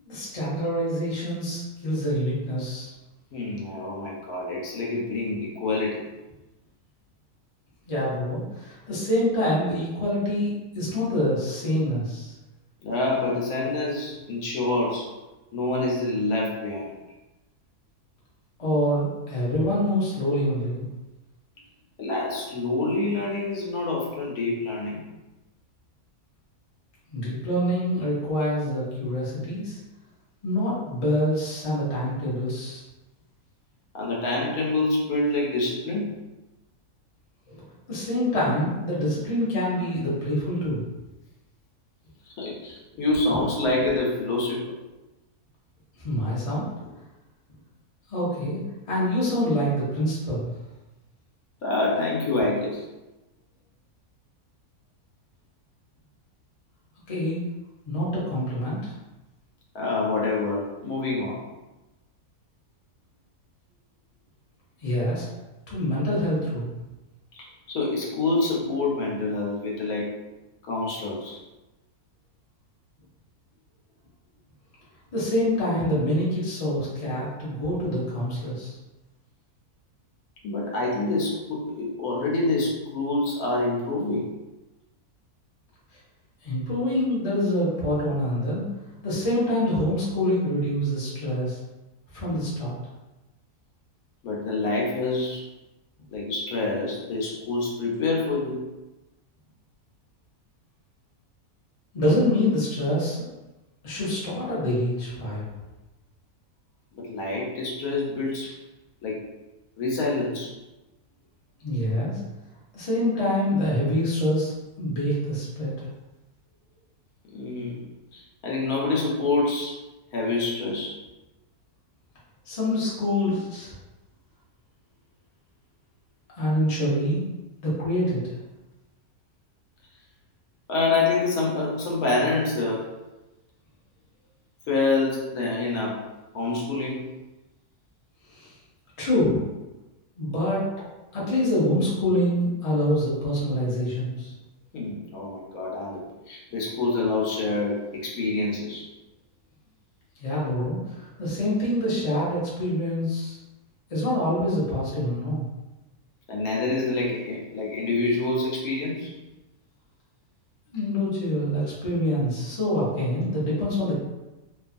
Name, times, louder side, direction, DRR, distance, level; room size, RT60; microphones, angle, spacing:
voice 1, 0.0-2.9 7.9-12.3 18.6-20.8 27.1-29.8 30.4-32.8 37.5-37.6 37.9-40.8 46.0-46.9 48.1-48.6 48.9-50.5 57.1-57.4 57.8-58.9 64.8-65.3 65.7-66.7 75.1-78.7 86.4-88.6 89.0-91.6 92.1-92.8 101.9-103.3 103.8-105.4 111.6-112.2 112.7-114.5 114.8-115.9 122.5-123.7 126.4-127.2 127.6-128.2 138.3-138.5 139.0-139.4 140.2-140.7 141.1-144.3 150.2-153.4 153.9-155.5 160.7-163.9, left 1 dB, 35° left, -7 dB, 0.6 m, -26 dB
voice 2, 3.3-6.1 12.8-15.1 15.5-16.9 22.0-25.1 33.9-36.2 42.3-44.8 51.6-52.8 59.7-61.4 67.7-70.2 70.6-71.4 80.4-84.3 87.0-87.1 94.2-95.4 96.1-98.6 106.9-108.6 109.0-109.2 109.8-110.5 117.3-117.9 118.1-119.8 120.1-121.0 130.7-132.9 134.7-136.1 136.3-137.1 140.8-140.9 141.7-141.8 144.7-148.8 156.3-159.1, left 3 dB, 75° left, -3 dB, 1.1 m, -27 dB
2.6 x 2.3 x 2.4 m, 1.0 s
omnidirectional pair, 1.6 m